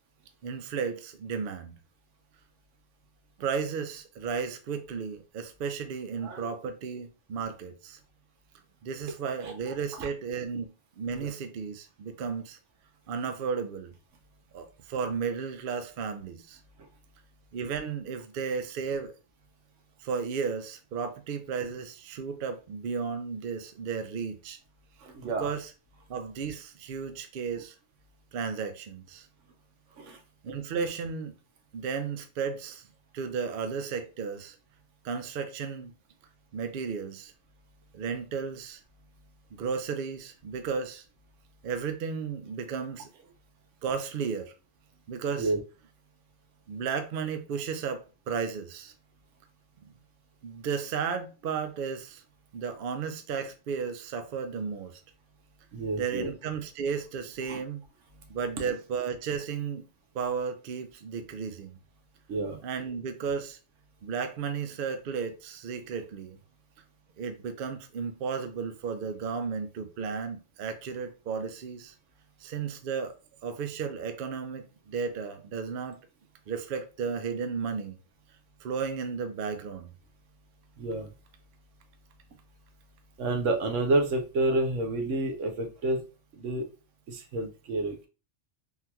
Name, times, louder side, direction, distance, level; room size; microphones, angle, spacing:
voice 1, 0.4-1.8 3.4-8.0 8.8-12.6 13.1-13.9 14.5-16.6 17.5-19.1 20.0-24.6 25.2-25.7 26.1-27.7 28.3-29.3 30.4-31.3 31.7-32.8 33.1-34.6 35.0-35.9 36.5-37.3 37.9-38.8 39.5-41.0 41.6-43.1 43.8-44.5 45.1-45.5 46.7-48.9 50.4-52.2 52.5-55.0 56.0-57.8 58.3-59.8 60.1-61.7 62.6-63.6 64.0-66.4 67.2-71.9 72.4-73.1 73.4-76.0 76.5-78.0 78.6-79.9, right 6 dB, 60° right, 0.6 m, -34 dB
voice 2, 25.0-25.5 30.0-30.2 45.4-45.6 55.7-56.3 57.5-57.6 62.3-62.6 80.8-81.1 83.2-86.0 86.3-86.7 87.1-88.1, right 2 dB, 85° right, 1.1 m, -29 dB
3.7 x 2.9 x 2.2 m
omnidirectional pair, 1.2 m